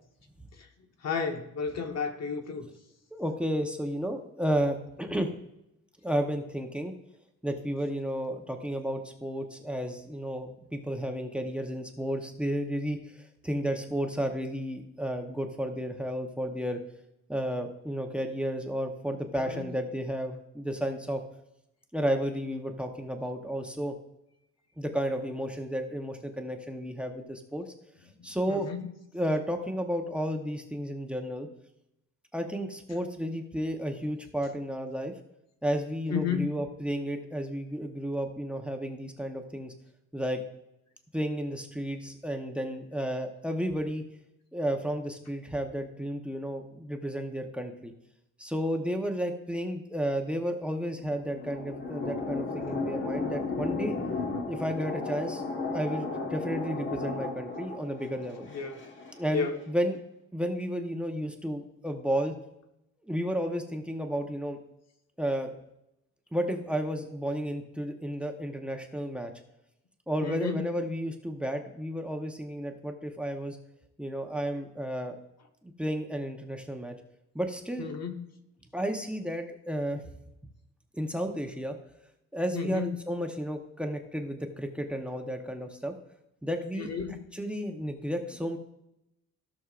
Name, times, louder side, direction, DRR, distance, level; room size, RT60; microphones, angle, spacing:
voice 1, 1.0-2.7 19.5-19.7 28.5-28.8 36.1-36.5 58.5-58.8 59.3-59.6 70.2-70.7 77.8-78.3 82.5-83.0 86.8-87.2, left 6 dB, 60° left, 4 dB, 1.3 m, -32 dB
voice 2, 3.1-5.3 6.0-6.9 7.4-16.8 17.3-21.2 21.9-23.9 24.8-27.6 28.2-28.7 29.1-31.5 32.3-35.1 35.6-39.7 40.1-40.4 41.1-44.0 44.5-47.9 48.4-53.9 54.5-55.4 55.7-58.5 59.2-60.0 60.3-62.3 63.1-64.6 65.2-65.5 66.3-69.3 70.1-73.6 74.0-75.1 75.6-76.9 77.3-77.9 78.7-80.0 81.0-81.8 82.3-85.9 86.4-86.9 87.3-88.6, equal, 5° right, 4 dB, 0.9 m, -32 dB
sound 1, 50.9-59.4, left 3 dB, 40° left, 1.3 m, -34 dB
15.5 x 6.3 x 2.5 m, 0.85 s
cardioid pair, 130°, 29 cm